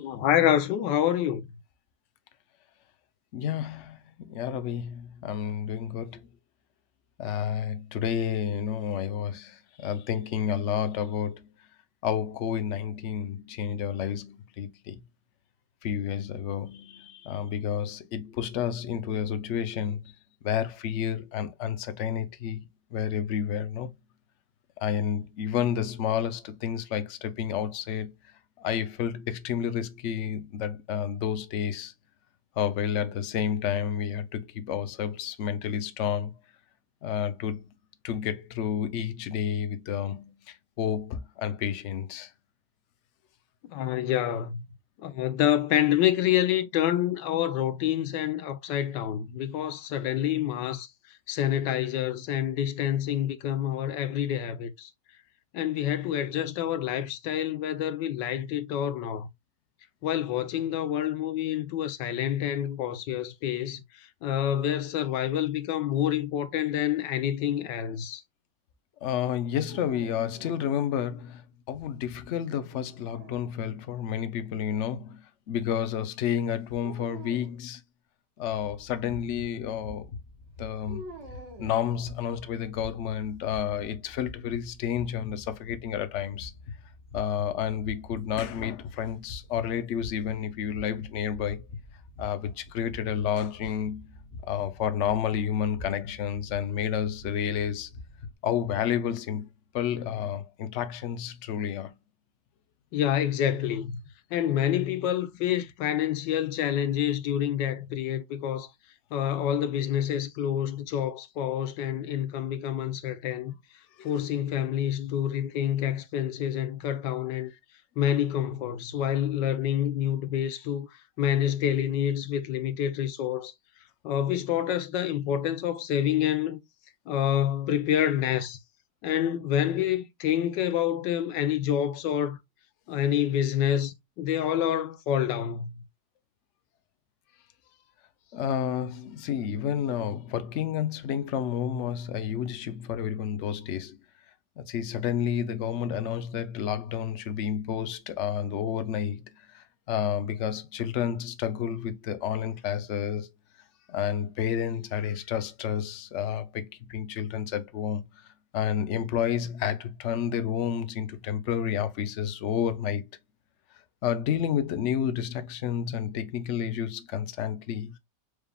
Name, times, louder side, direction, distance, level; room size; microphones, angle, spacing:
voice 1, 0.0-1.5 43.6-44.7 45.0-50.9 51.3-54.9 55.5-59.3 60.0-63.8 64.2-68.2 102.9-104.0 104.3-108.7 109.1-113.5 114.0-117.5 118.0-120.9 121.2-123.5 124.0-126.6 127.1-128.6 129.0-132.4 132.9-135.8, left 11 dB, 80° left, 1.3 m, -27 dB
voice 2, 3.3-6.2 7.2-11.5 12.0-15.0 15.8-20.0 20.4-22.7 22.9-23.9 24.8-28.1 28.6-31.9 32.6-36.3 37.0-37.7 38.0-42.3 69.0-77.8 78.4-80.1 80.6-81.0 81.6-86.5 87.1-91.6 92.2-94.1 94.5-97.9 98.4-99.5 99.7-101.9 114.0-114.1 138.3-144.0 144.6-149.2 149.5-153.3 153.9-158.0 158.5-163.0 164.0-168.0, left 9 dB, 65° left, 0.7 m, -30 dB
sound 1, 69.6-71.2 72.9-74.0 76.8-77.6 80.9-82.5, right 2 dB, 45° right, 1.5 m, -47 dB
sound 2, 78.8-98.3, left 3 dB, 40° left, 1.2 m, -45 dB
4.9 x 3.3 x 2.2 m
omnidirectional pair, 1.9 m